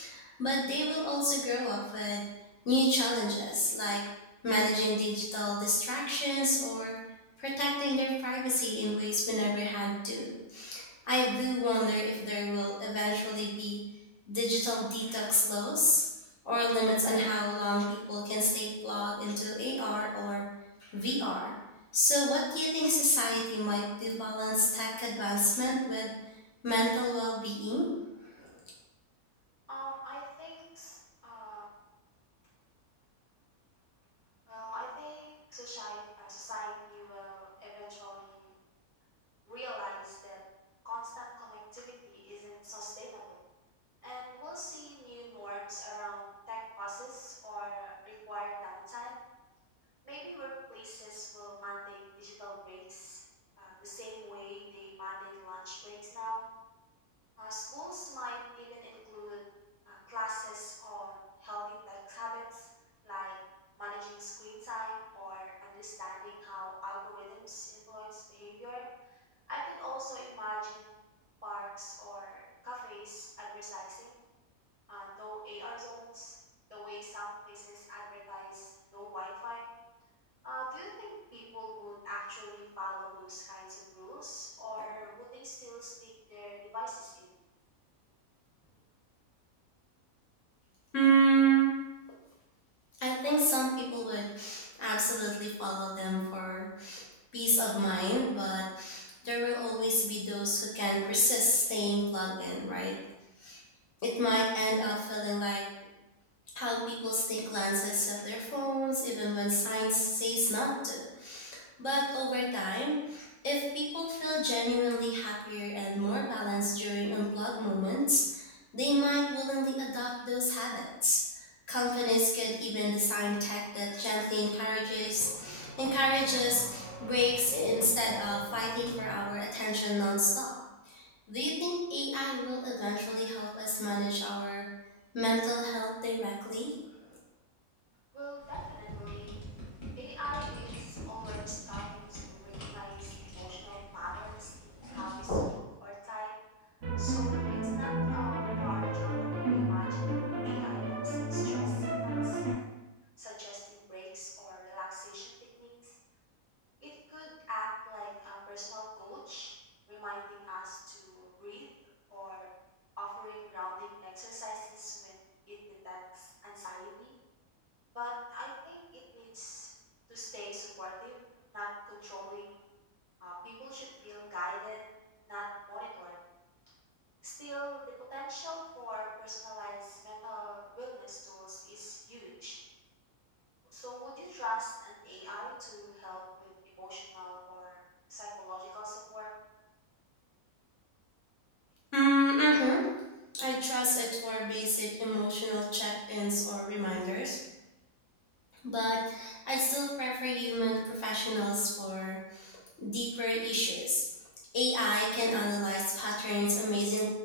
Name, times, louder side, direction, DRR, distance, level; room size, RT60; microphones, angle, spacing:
voice 1, 0.0-2.2 2.6-4.0 4.4-6.9 7.4-13.8 14.3-16.0 16.4-20.4 20.8-21.5 21.9-26.1 26.6-27.9 28.2-28.5 90.9-91.7 93.0-97.0 97.3-102.9 103.4-103.6 104.0-105.6 106.5-130.5 130.8-134.6 135.1-136.7 137.1-137.2 191.9-192.8 193.3-197.4 198.6-204.0 204.5-207.0, equal, 60° left, -4 dB, 1.0 m, -30 dB
voice 2, 29.7-31.7 34.5-38.5 39.4-40.4 40.8-43.4 44.0-49.2 50.0-53.2 53.6-56.4 57.4-59.4 59.8-62.7 63.0-63.3 63.8-68.9 69.1-69.2 69.5-70.9 71.4-74.1 74.9-76.3 76.7-79.7 80.4-87.3 138.1-139.4 140.0-146.3 147.0-150.1 150.4-152.6 153.2-156.0 156.8-159.5 159.9-161.7 162.1-162.5 163.0-165.2 165.5-165.6 165.8-167.1 167.9-169.7 170.1-171.2 171.5-172.6 173.2-174.8 175.3-176.1 177.2-182.6 183.7-187.8 188.1-189.3, equal, 35° right, -11 dB, 0.7 m, -44 dB
Car / Accelerating revving vroom, 124.5-129.4, equal, 5° left, 0.7 m, -45 dB
sound 1, 138.4-145.5, equal, 40° left, 1.1 m, -42 dB
sound 2, 146.8-152.5, right 1 dB, 70° right, 1.0 m, -32 dB
3.8 x 2.7 x 2.2 m, 0.98 s
omnidirectional pair, 1.5 m